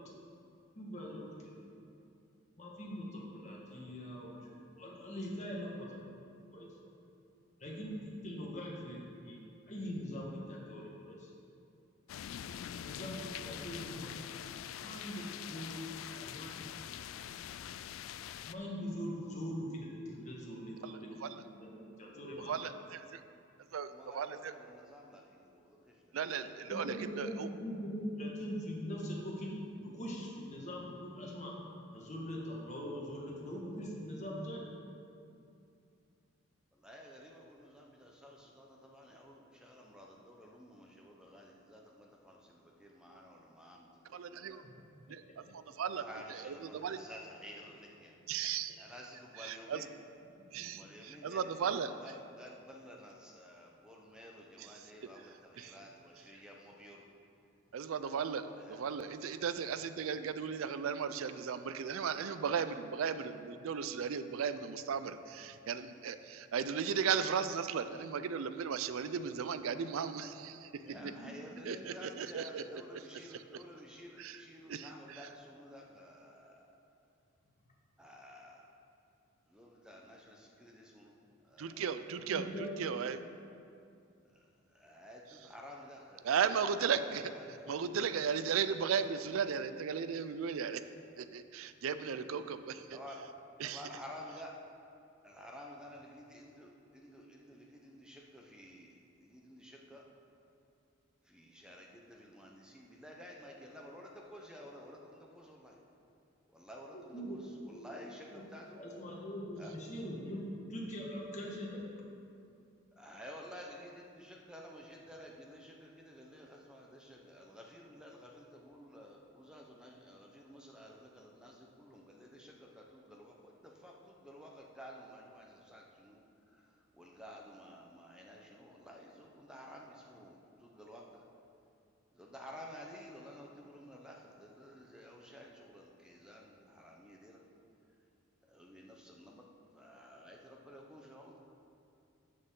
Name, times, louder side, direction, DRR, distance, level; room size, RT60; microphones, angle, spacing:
voice 1, 0.7-1.5 2.6-6.0 6.5-6.7 7.6-11.3 12.7-14.0 14.8-15.8 16.1-16.5 18.5-22.5 26.7-29.5 29.8-31.5 31.9-34.6 70.8-71.7 82.3-82.7 107.1-107.8 108.3-108.4 108.8-111.8, equal, 35° left, -3 dB, 1.6 m, -42 dB
sound 1, 12.1-18.5, left 9 dB, 80° left, 0.3 m, -44 dB
voice 2, 20.8-21.4 22.5-23.2 23.7-24.5 26.1-27.5 44.1-44.6 45.1-45.2 45.5-46.0 46.7-47.0 48.3-48.7 49.7-49.8 50.5-50.8 51.1-51.9 55.6-55.7 57.7-58.4 58.7-70.7 71.7-71.8 72.2-72.6 74.2-74.3 74.7-74.9 81.6-82.5 82.8-83.2 86.2-87.2 87.7-90.8 91.2-92.6 93.6-93.8, right 7 dB, 85° right, 11 dB, 0.4 m, -35 dB
voice 3, 23.9-26.8 36.7-44.6 45.9-48.1 48.8-49.9 50.6-57.1 58.5-58.9 70.8-76.8 78.0-78.7 79.5-82.0 84.2-87.6 92.9-93.2 93.6-94.5 95.2-100.1 101.2-105.8 106.5-108.8 109.6-109.8 112.9-131.2 132.1-137.4 137.9-138.0 138.5-139.5 139.7-141.4, equal, 5° right, -1 dB, 0.7 m, -53 dB
13.0 x 6.6 x 3.7 m, 2.5 s
head